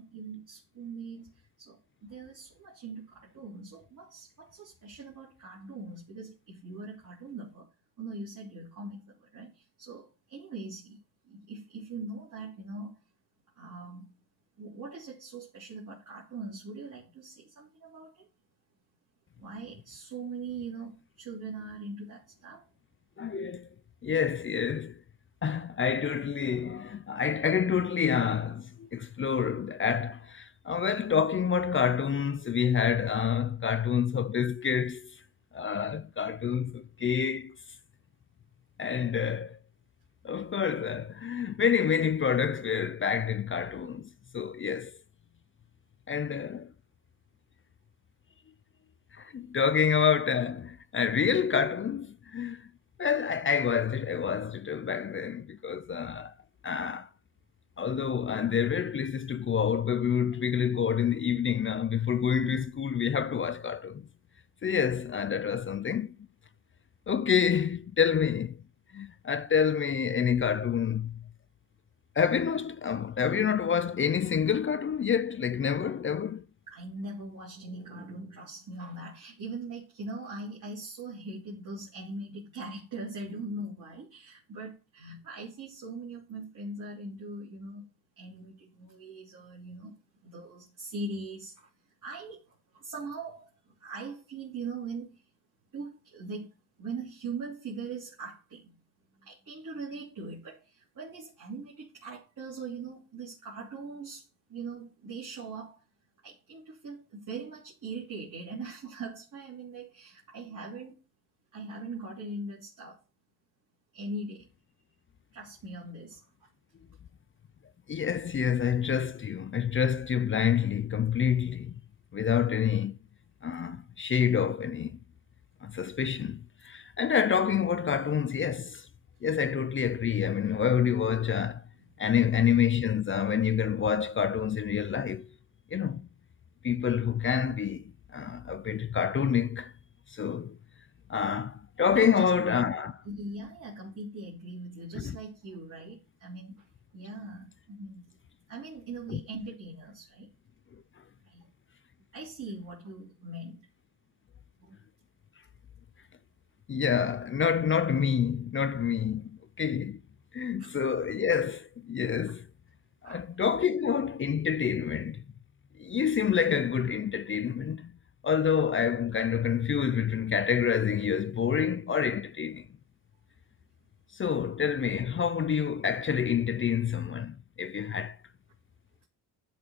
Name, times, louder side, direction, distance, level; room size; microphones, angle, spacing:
voice 1, 0.0-1.3 1.6-7.7 8.0-11.0 11.3-12.9 13.6-14.1 14.6-18.3 19.4-22.7 76.7-87.8 88.2-90.0 90.2-91.7 92.0-92.4 92.7-93.5 93.8-95.2 95.7-96.5 96.8-98.7 99.2-105.8 106.2-110.9 111.5-113.0 113.9-114.5 115.3-116.5 132.1-132.2 141.9-142.3 143.0-146.6 146.9-148.1 148.5-150.3 151.2-151.5 152.1-153.6 154.6-154.8 160.6-160.8 163.0-163.3, right 3 dB, 40° right, 3.4 m, -41 dB
voice 2, 23.2-23.7 24.0-25.0 25.4-35.1 35.5-37.5 38.8-39.6 40.2-44.9 46.1-46.7 49.1-52.7 53.0-56.3 56.6-57.1 57.8-64.1 64.6-66.2 67.1-68.6 68.9-71.2 72.2-76.4 117.9-121.8 122.1-122.9 123.4-125.0 125.6-128.9 129.2-131.6 132.0-135.3 135.7-136.1 136.6-137.8 138.1-139.7 140.1-140.6 141.1-143.0 145.0-145.1 149.1-149.2 156.7-160.0 160.3-162.5 163.0-165.2 165.8-167.9 168.2-172.7 174.1-178.2, left 7 dB, 30° left, 0.4 m, -28 dB
12.5 x 4.4 x 4.3 m
cardioid pair, 130°, 47 cm